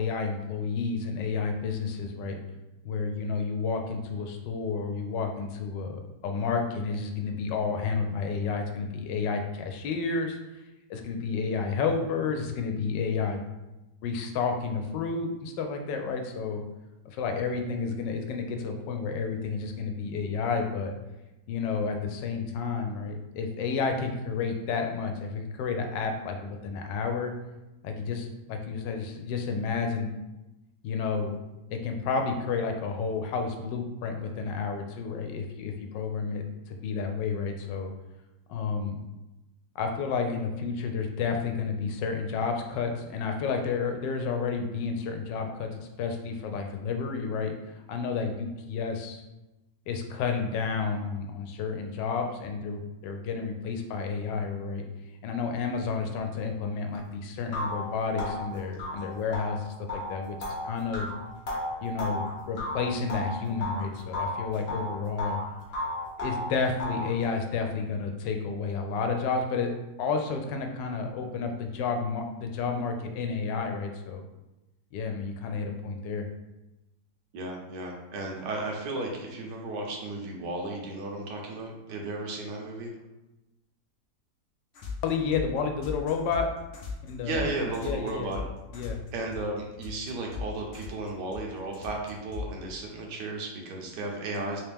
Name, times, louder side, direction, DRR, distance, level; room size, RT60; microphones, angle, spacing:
voice 1, 0.0-2.4 2.8-10.4 10.9-13.4 14.0-16.6 17.0-20.9 21.5-27.3 27.8-30.1 30.8-31.3 31.7-37.9 38.5-39.0 39.8-47.5 47.9-49.2 49.9-54.8 55.2-60.4 60.6-61.1 61.8-65.4 66.2-74.2 74.9-76.3 85.0-86.5 87.0-88.3 88.7-89.0, left 5 dB, 85° left, 4 dB, 1.2 m, -31 dB
sound 1, 56.9-57.0 57.5-63.8 64.1-65.4 65.7-67.1, left 1 dB, 45° left, 1.0 m, -34 dB
voice 2, 77.3-82.9 87.2-88.4 89.1-94.6, right 2 dB, 75° right, 0 dB, 1.3 m, -34 dB
sound 2, 84.7-92.5, left 5 dB, 65° left, 0.7 m, -37 dB
3.4 x 3.0 x 3.4 m, 1.0 s
omnidirectional pair, 1.9 m